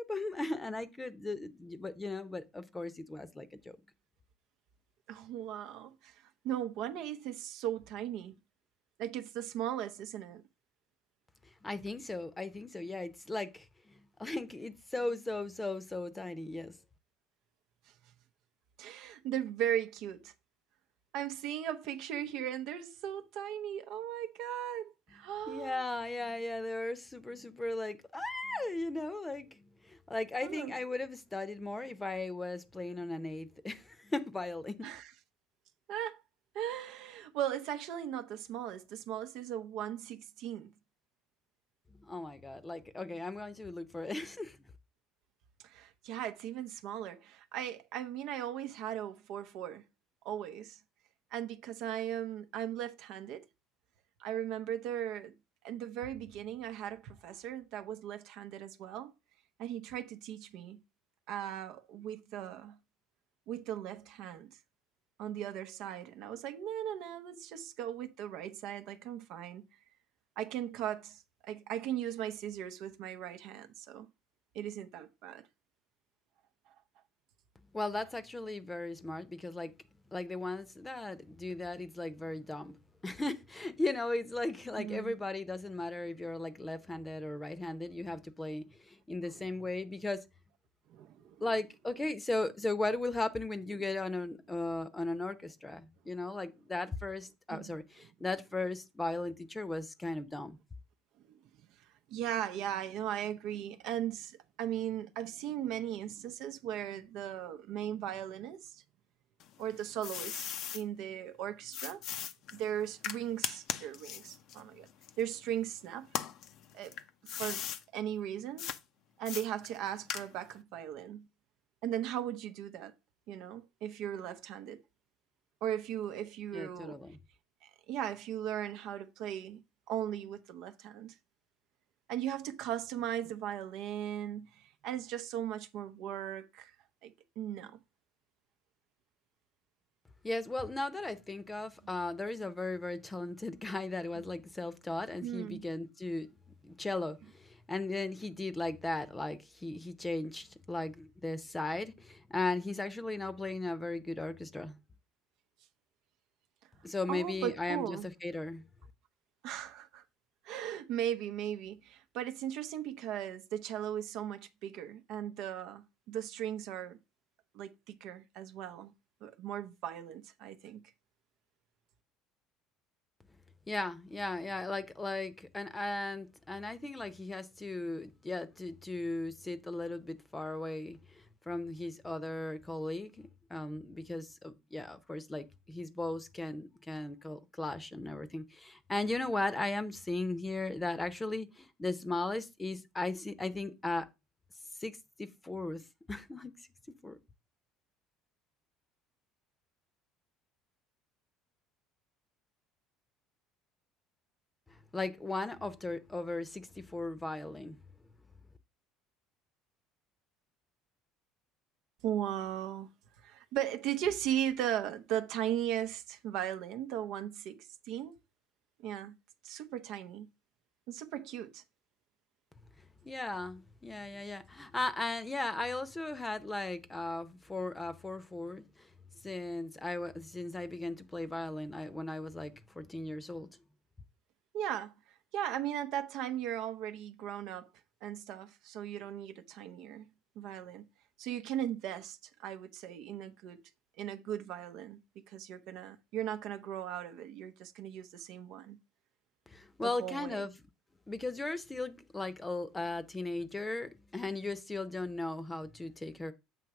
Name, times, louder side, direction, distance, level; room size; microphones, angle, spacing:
voice 1, 0.0-3.8 11.6-13.9 14.2-16.7 25.5-34.8 42.0-44.6 77.7-79.7 80.1-82.8 83.0-90.2 91.4-100.6 126.5-127.2 140.2-146.3 146.6-154.7 156.8-158.6 173.7-194.1 194.8-196.5 197.0-197.2 204.7-207.8 223.0-228.9 229.2-233.5 249.5-250.5 251.1-256.3, left 2 dB, 15° left, 0.8 m, -37 dB
voice 2, 5.1-8.4 9.0-10.4 18.8-20.3 21.1-25.9 30.4-30.7 34.8-35.1 35.9-36.2 36.5-40.7 45.6-49.8 50.2-50.8 51.3-53.5 54.2-55.3 55.6-59.1 59.6-60.8 61.3-62.8 63.5-64.6 65.2-69.6 70.4-74.1 74.5-75.5 76.7-76.8 84.8-85.1 89.3-89.5 90.9-91.5 97.5-97.8 101.2-101.4 101.8-108.8 109.6-112.0 112.5-114.9 115.2-116.1 116.7-116.9 117.4-118.7 119.2-121.3 121.8-122.9 123.3-124.8 125.6-127.0 127.6-131.2 132.1-136.8 137.0-137.8 144.1-144.2 145.2-145.6 157.1-158.1 159.4-160.0 160.4-167.0 167.5-168.9 169.2-170.8 212.0-212.9 213.2-218.1 218.8-219.2 219.4-220.3 220.9-221.6 234.5-237.7 238.0-240.1 240.4-240.9 241.2-243.6 244.0-245.0 245.3-248.8 249.8-250.4, right 11 dB, 70° right, 0.7 m, -38 dB
sound 1, 109.4-110.8 111.7-115.6 116.0-117.8 118.6-118.8 119.3-120.6, left 9 dB, 60° left, 0.7 m, -39 dB
7.9 x 3.1 x 5.8 m
cardioid pair, 115°, 0 cm